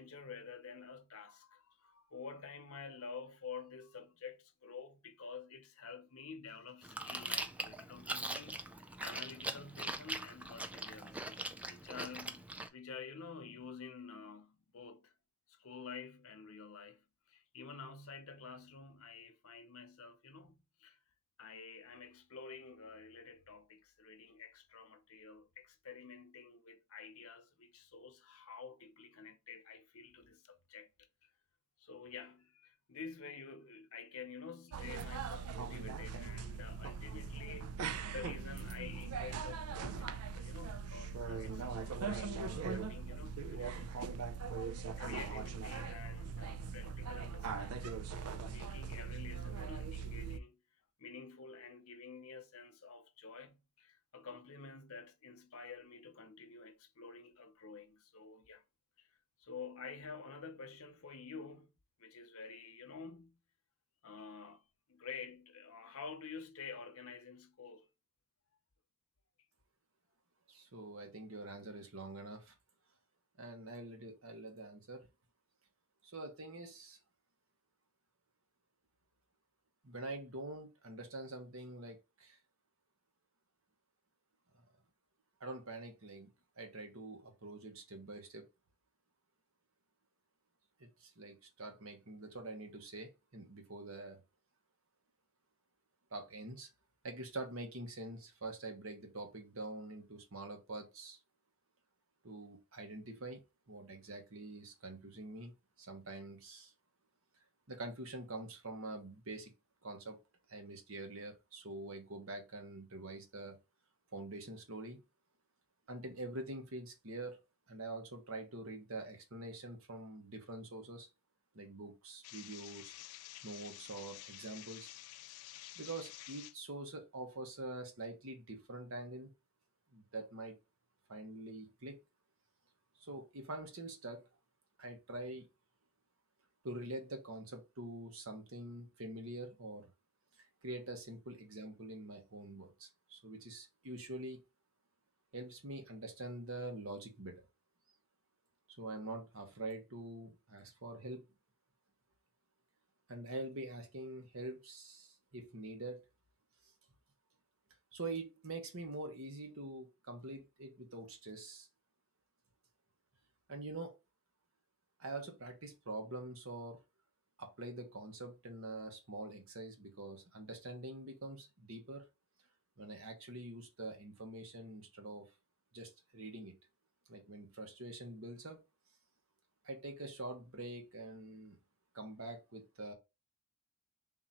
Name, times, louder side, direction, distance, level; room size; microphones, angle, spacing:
voice 1, 0.0-15.1 15.5-21.0 21.4-31.3 31.8-37.8 38.1-44.1 44.6-44.7 45.0-48.0 48.3-50.6 51.0-58.6 59.0-59.1 59.4-61.7 62.0-63.4 64.0-64.6 64.9-67.9, left 5 dB, 70° left, 0.8 m, -50 dB
Chewing mastication, 6.8-12.7, right 1 dB, 5° right, 0.3 m, -42 dB
sound 1, 34.7-50.4, right 5 dB, 85° right, 0.5 m, -41 dB
voice 2, 70.5-72.5 73.4-75.1 76.0-77.0 79.8-82.4 84.5-84.6 85.4-88.5 90.8-94.2 96.1-96.7 97.0-101.2 102.2-106.7 107.7-109.5 109.8-110.2 110.5-113.6 114.1-115.0 115.9-117.4 117.7-121.1 121.5-122.9 123.4-124.9 125.8-129.3 129.9-130.6 131.1-132.0 133.0-134.3 134.8-135.5 136.6-139.9 140.4-144.4 145.3-147.4 148.8-151.2 153.1-156.0 157.9-161.7 163.5-163.9 165.0-166.8 167.4-172.1 172.8-175.3 175.7-176.5 177.1-178.6 179.6-181.6 181.9-182.9, right 2 dB, 65° right, 1.2 m, -45 dB
sound 2, 122.2-126.5, left 16 dB, 90° left, 0.3 m, -51 dB
3.8 x 2.9 x 4.2 m
head